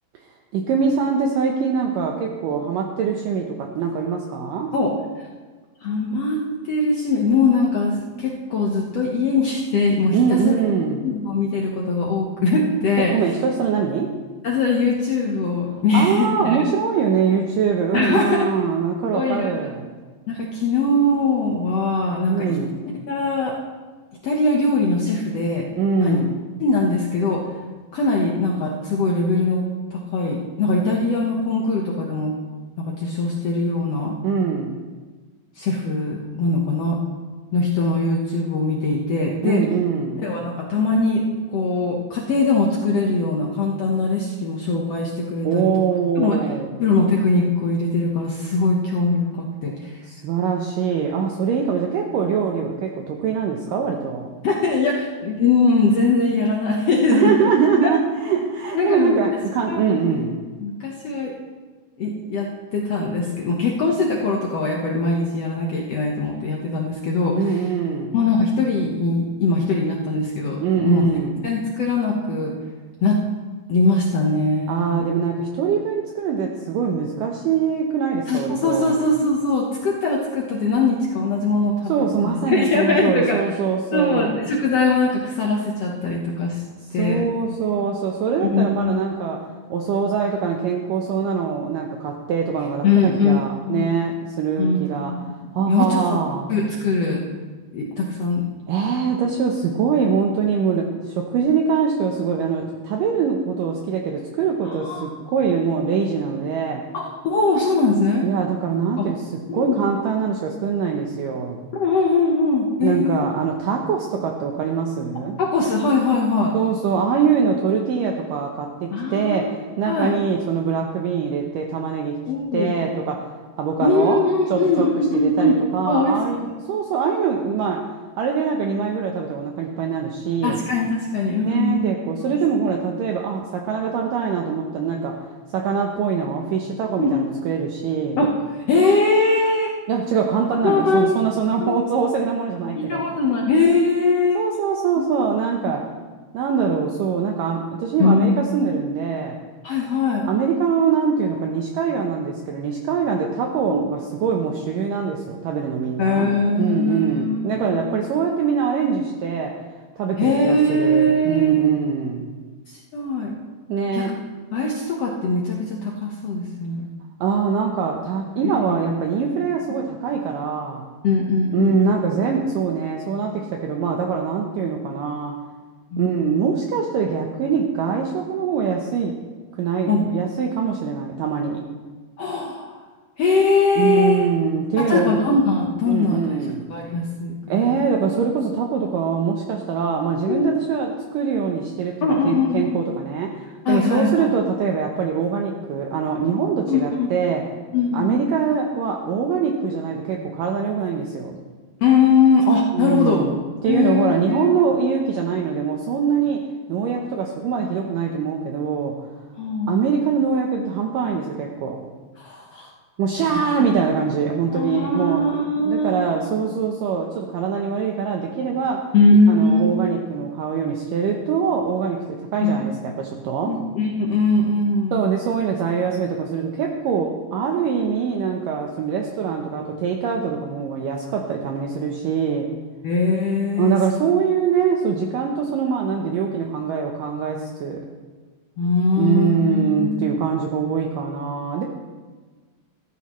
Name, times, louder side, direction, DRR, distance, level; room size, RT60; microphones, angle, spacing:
voice 1, 0.5-4.7 10.1-11.1 13.0-14.1 15.9-19.9 22.3-22.7 25.8-26.3 34.2-34.8 39.4-40.2 45.4-46.7 50.0-54.3 57.1-60.4 67.3-68.1 70.6-71.3 74.7-78.9 81.9-84.4 87.0-89.4 89.7-95.1 95.5-96.5 98.7-106.8 108.2-111.6 112.8-115.4 116.5-122.2 122.5-123.3 123.6-124.2 124.5-124.9 125.1-126.4 126.7-127.8 128.2-130.6 131.4-135.2 135.5-138.2 139.9-143.1 144.4-145.8 146.3-149.4 150.3-159.5 160.0-162.3 163.7-164.1 167.2-170.8 171.5-175.3 176.0-179.2 179.6-181.6 183.8-185.2 185.9-186.7 187.5-197.4 197.9-201.4 202.7-206.4 206.7-208.9 209.7-211.8 213.0-215.3 215.6-218.9 219.3-222.0 222.3-223.6 224.9-232.5 233.6-237.8 239.0-241.6, right 6 dB, 70° right, 1 dB, 2.3 m, -23 dB
voice 2, 5.8-6.4 6.6-10.5 11.0-13.1 14.4-16.6 17.9-18.5 19.1-19.6 20.3-22.6 23.1-23.6 24.2-25.7 26.0-26.2 26.6-27.4 27.9-29.6 29.9-32.3 32.8-34.2 35.6-37.0 37.5-39.6 40.2-41.2 41.5-45.8 46.2-46.4 46.8-50.0 54.4-57.5 57.8-57.9 58.7-59.2 59.7-60.2 60.6-61.3 62.0-67.5 68.1-71.1 71.4-72.5 73.0-73.2 73.7-75.1 78.3-83.5 83.9-86.6 86.9-87.3 88.4-89.0 92.8-93.9 94.6-96.2 96.5-97.2 97.7-98.4 104.6-105.1 106.9-108.2 109.0-109.1 109.5-109.8 111.7-113.2 115.4-116.5 118.9-119.5 119.9-120.2 122.3-122.7 123.8-125.6 125.9-126.5 130.4-131.7 132.3-132.4 137.0-137.3 138.2-138.3 138.7-139.7 140.6-141.2 141.6-141.8 142.8-144.4 145.0-145.1 145.7-145.8 148.0-148.4 149.6-150.3 153.7-153.8 156.0-157.9 160.2-161.7 162.7-163.4 163.9-164.1 164.5-166.9 168.7-169.0 171.0-171.9 175.9-176.3 179.9-180.1 182.2-182.8 183.2-184.3 184.8-186.3 186.7-187.8 190.3-190.5 192.0-192.8 193.6-194.3 196.7-197.1 197.7-198.1 201.8-203.3 203.7-204.5 209.4-209.8 212.2-212.7 213.2-213.8 214.5-216.3 218.9-220.0 222.4-222.7 223.4-225.1 232.8-233.8 238.6-240.1, left 3 dB, 75° left, -1 dB, 1.4 m, -21 dB
15.5 x 14.0 x 3.1 m, 1.4 s
omnidirectional pair, 4.5 m